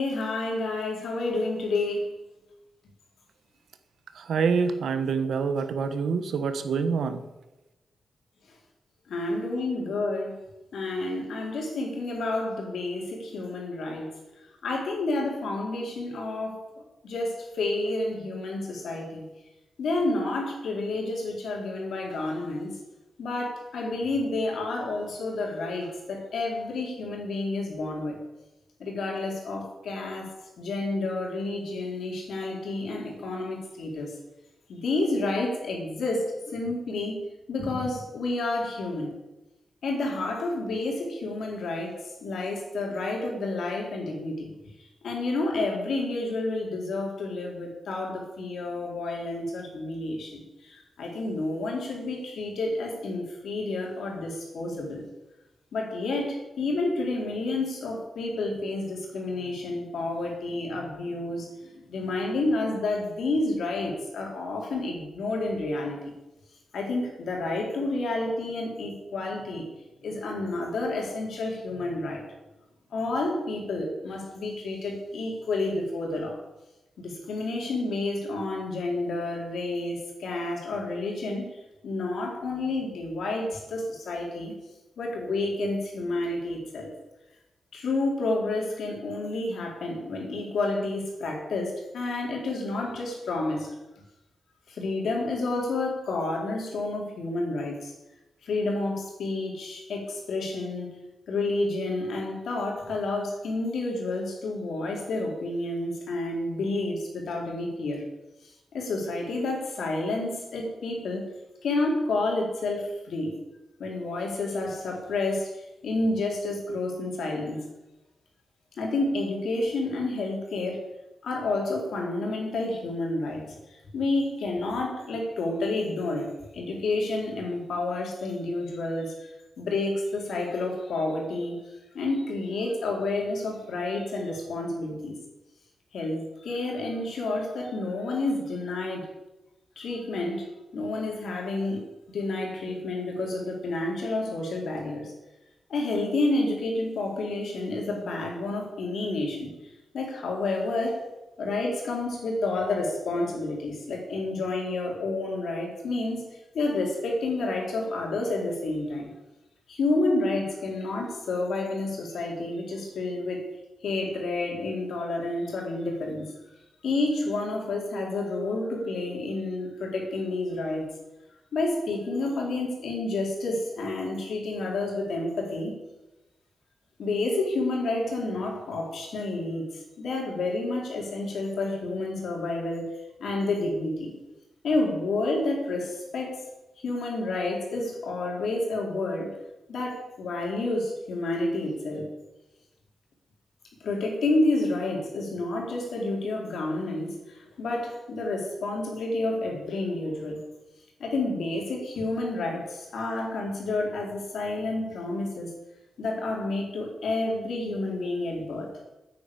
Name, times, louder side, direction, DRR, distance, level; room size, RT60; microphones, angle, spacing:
voice 1, 0.0-2.1 9.1-10.4 10.7-16.6 17.0-19.3 19.8-22.8 23.2-28.2 28.8-34.1 34.7-37.2 37.5-39.1 39.8-44.5 44.8-55.1 55.7-66.0 66.7-69.7 70.0-72.2 72.9-76.4 77.0-84.5 85.0-86.9 87.7-93.7 94.7-97.9 98.4-101.0 101.3-108.1 108.7-111.3 111.6-113.3 113.8-117.7 118.8-120.9 121.2-131.6 131.9-135.2 135.9-139.1 139.8-140.5 140.7-141.8 142.1-145.1 145.7-149.5 149.9-151.0 151.4-156.2 156.5-159.1 159.7-163.5 163.8-166.3 166.8-170.9 171.5-175.7 177.0-182.9 183.2-184.1 184.6-186.4 186.8-189.3 189.7-192.1 193.8-200.4 201.0-205.5 206.0-208.7, left 2 dB, 80° left, 0 dB, 4.0 m, -30 dB
voice 2, 4.1-7.2, right 5 dB, 80° right, 9 dB, 1.3 m, -26 dB
10.0 x 9.3 x 8.8 m, 1.0 s
wide cardioid pair, 115°, 0 cm